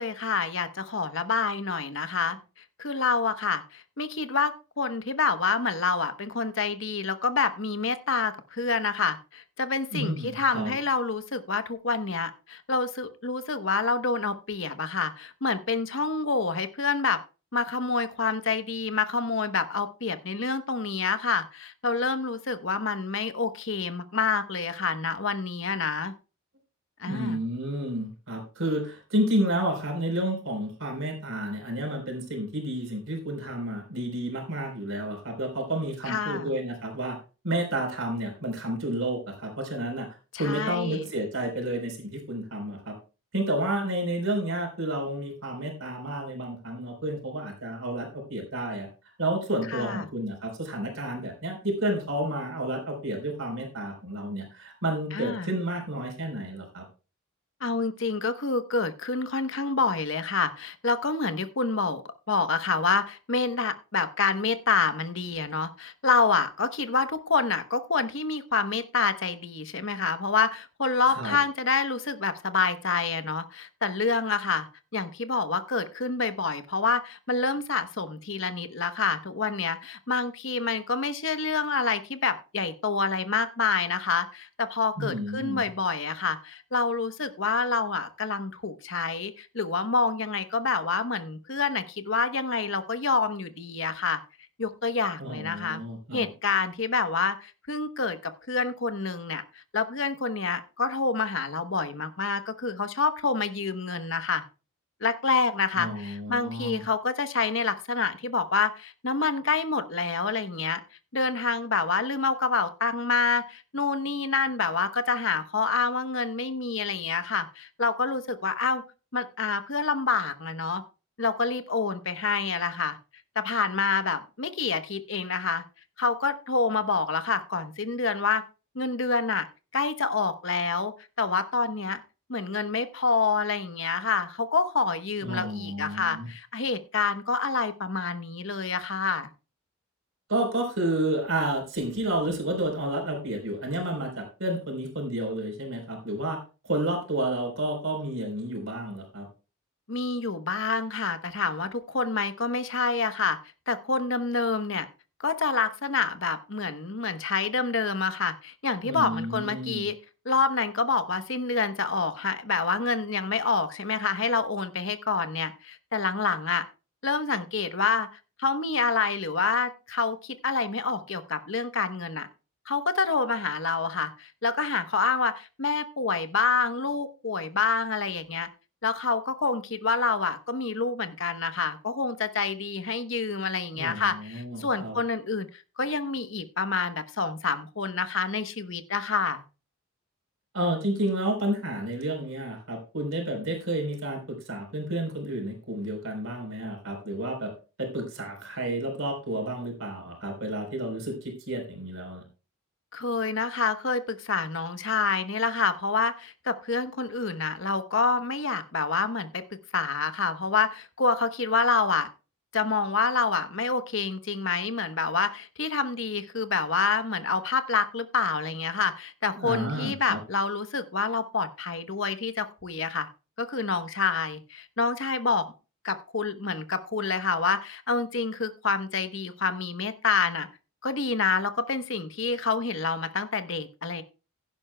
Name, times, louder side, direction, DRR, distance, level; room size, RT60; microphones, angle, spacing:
voice 1, 0.0-2.4 2.8-17.2 17.5-26.1 27.0-27.4 36.1-36.5 40.3-41.1 49.7-50.1 55.1-55.5 57.6-62.0 62.3-74.7 74.9-94.2 94.6-95.8 96.1-99.4 99.7-104.4 105.0-110.8 111.1-118.8 119.1-120.8 121.2-123.0 123.4-125.6 126.0-128.4 128.7-129.5 129.7-132.0 132.3-139.3 149.9-153.4 153.7-154.9 155.2-160.0 160.2-166.6 167.0-168.1 168.4-172.3 172.7-178.5 178.8-189.4 202.9-209.4 209.7-212.1 212.5-223.1 223.4-225.5 225.8-230.5 230.8-234.0, left 5 dB, 65° left, 10 dB, 1.0 m, -27 dB
voice 2, 9.9-10.7 27.1-37.2 37.4-40.1 40.4-42.9 43.3-48.9 49.2-56.8 71.1-71.4 85.0-85.6 95.2-96.3 105.8-106.8 135.2-136.3 140.3-146.4 146.6-149.3 158.8-159.8 183.8-185.0 190.5-197.5 197.8-202.2 219.4-220.2, right 1 dB, 75° right, 3 dB, 3.9 m, -30 dB
16.0 x 10.5 x 2.2 m, 0.32 s
head